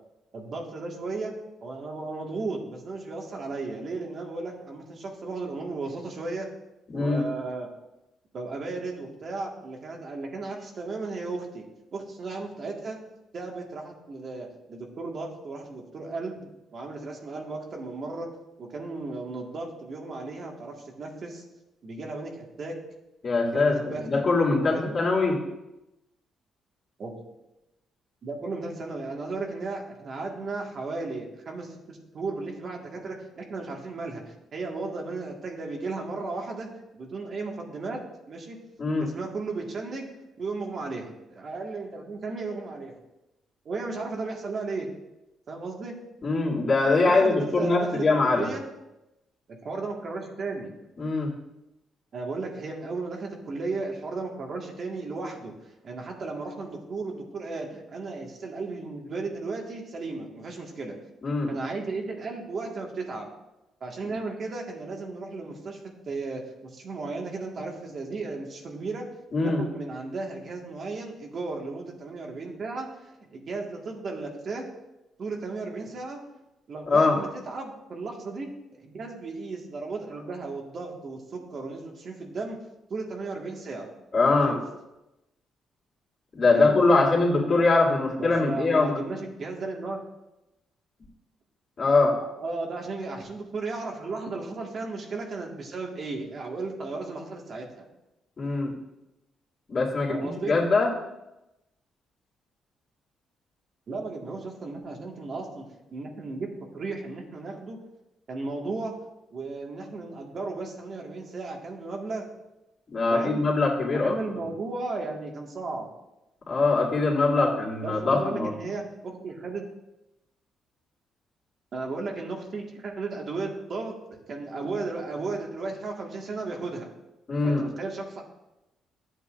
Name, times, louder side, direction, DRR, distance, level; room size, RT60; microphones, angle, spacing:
voice 1, 0.3-1.3 1.6-6.5 6.9-7.7 8.3-11.7 11.9-13.0 13.3-18.3 18.6-21.4 21.8-22.7 23.5-24.3 24.7-25.0 27.0-27.1 28.2-36.7 36.9-38.0 38.3-38.6 39.0-40.1 40.4-42.9 43.7-44.9 45.5-45.9 47.0-48.6 49.6-50.7 52.1-55.5 55.8-60.9 61.5-63.3 63.8-65.8 66.1-69.1 69.4-72.9 73.3-74.7 75.2-76.2 76.7-78.5 78.8-82.6 82.9-83.9 84.3-84.6 86.5-86.8 88.2-90.0 92.4-97.9 100.1-100.5 103.9-106.5 106.7-107.8 108.3-108.9 109.3-112.3 113.1-113.4 114.0-115.9 117.4-119.6 121.7-123.9 124.3-126.9 127.4-128.2, right 3 dB, 50° right, 1 dB, 1.7 m, -35 dB
voice 2, 6.9-7.3 23.2-25.4 38.8-39.1 46.2-48.5 51.0-51.3 61.2-61.5 64.0-64.1 69.3-69.6 76.9-77.2 84.1-84.6 86.3-89.0 91.8-92.2 98.4-98.7 99.7-100.9 112.9-114.2 116.5-118.5 127.3-127.7, left 3 dB, 45° left, -4 dB, 2.6 m, -23 dB
11.5 x 8.1 x 2.6 m, 0.94 s
cardioid pair, 90°, 0 cm